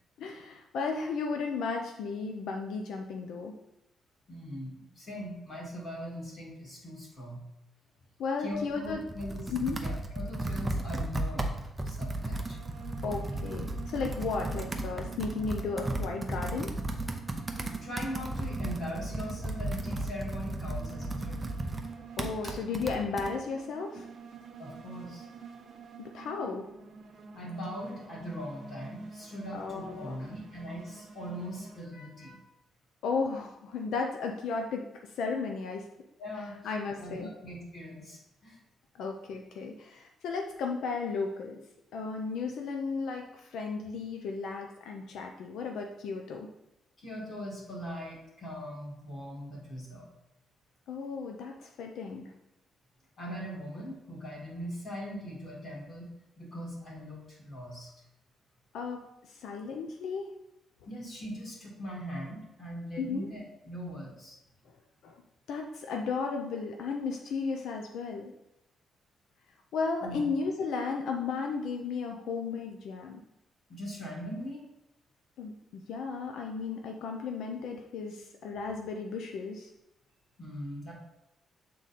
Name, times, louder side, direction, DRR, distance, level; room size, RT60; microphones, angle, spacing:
voice 1, 0.2-3.5 8.2-9.0 9.5-9.8 13.0-16.7 22.2-24.1 26.0-26.7 29.5-30.2 33.0-35.9 36.3-37.3 39.0-41.6 41.9-46.5 50.9-52.3 58.7-60.3 63.0-63.3 65.0-65.2 65.5-68.3 69.7-73.2 75.4-79.7, left 4 dB, 75° left, 2 dB, 0.6 m, -34 dB
voice 2, 4.3-7.4 8.4-9.5 9.8-11.5 11.8-12.8 17.8-21.5 22.4-22.5 24.6-25.2 27.3-32.4 36.2-36.6 37.0-38.6 47.0-50.1 53.2-56.1 56.4-57.9 60.9-64.4 70.0-70.2 73.7-74.6 80.4-80.9, equal, 35° left, -3 dB, 1.8 m, -40 dB
Computer keyboard, 8.7-23.3, right 1 dB, 10° right, 0.6 m, -35 dB
sound 1, 12.3-31.8, right 5 dB, 50° right, 1.1 m, -48 dB
7.4 x 3.8 x 4.1 m, 0.90 s
cardioid pair, 175°, 0 cm